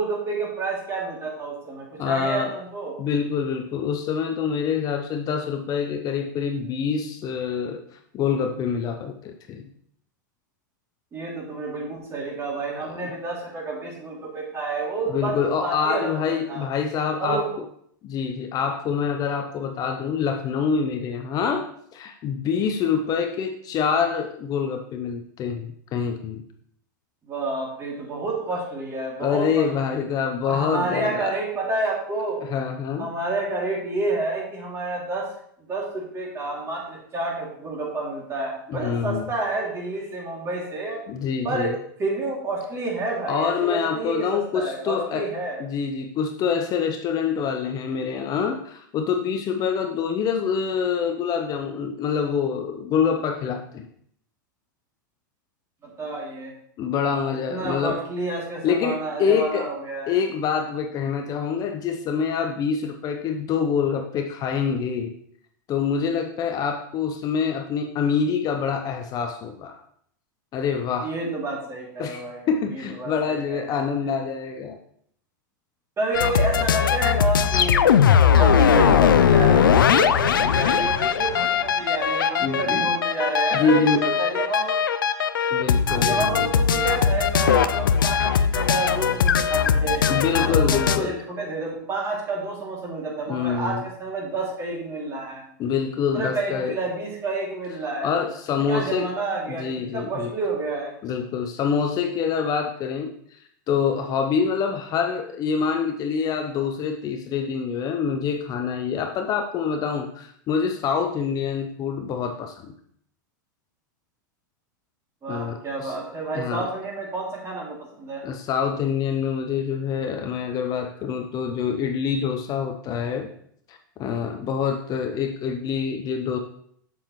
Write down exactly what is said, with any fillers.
गोलगप्पे का प्राइस क्या मिलता था उस समय, कुछ आइडिया है हाँ, तुमको? बिल्कुल, बिल्कुल। उस समय तो मेरे हिसाब से दस रुपए के करीब-करीब बीस अ, गोलगप्पे मिला करते थे। ये तो तुमने बिल्कुल सही कहा भाई, हमने भी दस रुपए का बीस गोलगप्पे खाए हैं, वो बात बिल्कुल तो और बात ही आज अलग भाई था। भाई साहब और आपको जी, जी, आपको मैं अगर आपको बता दूँ लखनऊ में मेरे यहाँ बीस रुपए के चार गोलगप्पे मिलते हैं कहीं-कहीं। बाप रे! ये तो बहुत कॉस्ट लिया है, बहुत अरे भाई साहब कॉस्ट। बहुत हमारे यहाँ ज़्यादा। का रेट पता है आपको? हाँ, हाँ। हमारे यहाँ का रेट ये है कि हमारे यहाँ दस दस रुपए का मात्र चार गोलगप्पा मिलता है। वैसे सस्ता हुँ। है दिल्ली से, मुंबई से, जी, पर जी। फिर भी वो कॉस्टली है भाई, और ऐसी मैं बात नहीं आपको है कि बताऊँ सस्ता कुछ है, तो ए कॉस्टली है। जी, जी, कुछ तो ऐसे रेस्टोरेंट वाले हैं मेरे यहाँ, वो तो बीस रुपए का दो ही रस अ, गुलाब जामुन मतलब वो गोलगप्पा खिलाते हैं। बताइए, बड़ा मज़ा इतना मतलब कॉस्टली आज का लेकिन ज़माना एक ज़माना हो गया है। एक बात मैं कहना चाहूँगा जिस समय आप बीस रुपए के दो गोलगप्पे खाएँगे, तो मुझे लगता है आपको उस समय अपनी अमीरी का बड़ा एहसास होगा। अरे वाह! ये तो बात सही कह रहे हो भाई, ये तो बात बड़ा सही जो है है। आनंद आ जाएगा। कभी-कभी ऐसा लगता है ना कि जी, जी। बिल्कुल। बिल्कुल, बिल्कुल। छोटे थे तो पाँच का दो समोसा मिलता था, मगर आज के हुँ। समय में दस का एक मिल रहा है, बिल्कुल, पंद्रह का दस का एक मिल रहा है, एक। बीस का एक मिल रहा है। और क्या समोसे ज़माना आ गया है, जी, कितना जी, कॉस्टली हो गया है। बिल्कुल। बिल्कुल, समोसे की अगर बात करें, तो हॉबी मतलब हर ये मान के चलिए आप दूसरे-तीसरे दिन जो है मुझे खाना ही है। अब पता है आपको मैं बताऊँ, मुझे साउथ इंडियन फूड बहुत पसंद है। वाह! हाँ, क्या स बात है भाई, साउथ हाँ। इंडियन में कौन-सा खाना आपको पसंद है? साउथ इंडियन में मुझे जो है मैं अगर बात करूँ तो जो इडली-डोसा होता है अ, बहुत एक इडली जो डो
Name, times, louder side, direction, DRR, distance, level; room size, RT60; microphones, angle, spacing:
voice 1, 0.0-2.9 11.1-16.1 16.5-16.7 17.2-17.5 27.3-30.0 30.4-32.5 33.0-35.3 35.7-41.0 41.4-41.7 42.0-45.6 55.8-56.5 57.5-60.1 71.0-72.4 72.7-73.7 76.0-78.0 78.3-84.8 86.0-90.1 90.4-95.4 96.1-98.1 98.7-99.7 99.9-100.9 115.2-118.2, right 3 dB, 25° right, -2 dB, 2.7 m, -29 dB
voice 2, 2.0-2.5 3.0-9.7 12.8-13.1 15.1-17.6 18.0-26.4 29.2-31.4 32.4-33.1 38.7-39.3 41.1-41.8 43.3-45.3 45.6-53.9 56.8-58.0 58.6-59.7 60.1-65.1 65.7-69.8 70.5-71.1 72.0-74.8 82.4-82.8 83.5-84.1 85.5-86.5 90.1-91.2 93.3-93.8 95.6-96.7 98.0-99.1 99.6-100.3 101.0-112.7 115.3-115.9 116.3-116.7 118.2-123.3 123.7-126.4, left 6 dB, 35° left, 5 dB, 0.7 m, -26 dB
sound 1, 76.1-91.0, left 7 dB, 90° left, 0.4 m, -20 dB
7.2 x 7.1 x 3.1 m, 0.66 s
hypercardioid pair, 110°, 11 cm